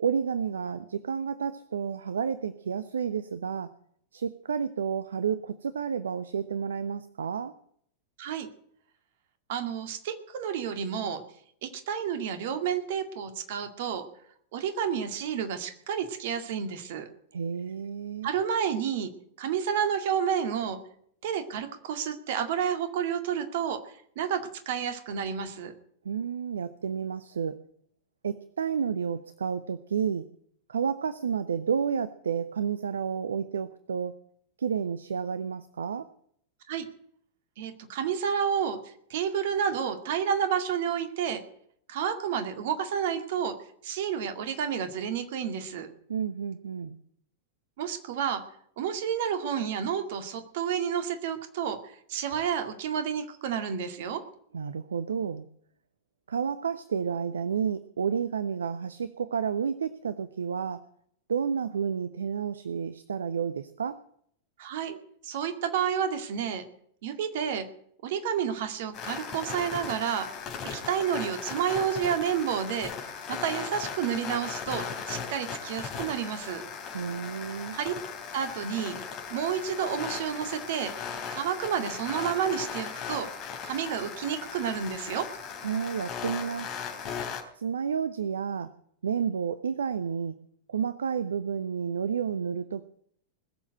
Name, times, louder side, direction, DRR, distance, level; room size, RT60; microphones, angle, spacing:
voice 1, 0.0-3.7 4.1-7.5 17.3-18.3 26.0-27.6 28.2-30.3 30.7-34.1 34.6-36.1 46.1-47.0 54.5-55.5 56.3-60.9 61.3-64.0 76.9-77.8 85.6-86.8 87.6-88.7 89.0-90.4 90.7-92.8, right 7 dB, 70° right, 15 dB, 0.7 m, -31 dB
voice 2, 9.5-11.2 11.6-14.0 14.5-17.1 18.2-19.1 19.4-20.8 21.2-25.7 36.7-36.9 37.6-41.4 41.9-43.5 43.8-45.9 47.8-48.4 48.8-54.2 64.6-65.0 65.2-66.6 67.0-67.7 68.0-70.3 70.6-76.6 77.7-77.9 78.3-79.0 79.3-80.9 81.3-83.3 83.6-85.3, right 8 dB, 55° right, 7 dB, 2.2 m, -30 dB
sound 1, 68.9-87.4, left 6 dB, 35° left, 3.9 m, -38 dB
20.5 x 7.3 x 7.9 m, 0.65 s
figure-of-eight pair, 90°, 0 cm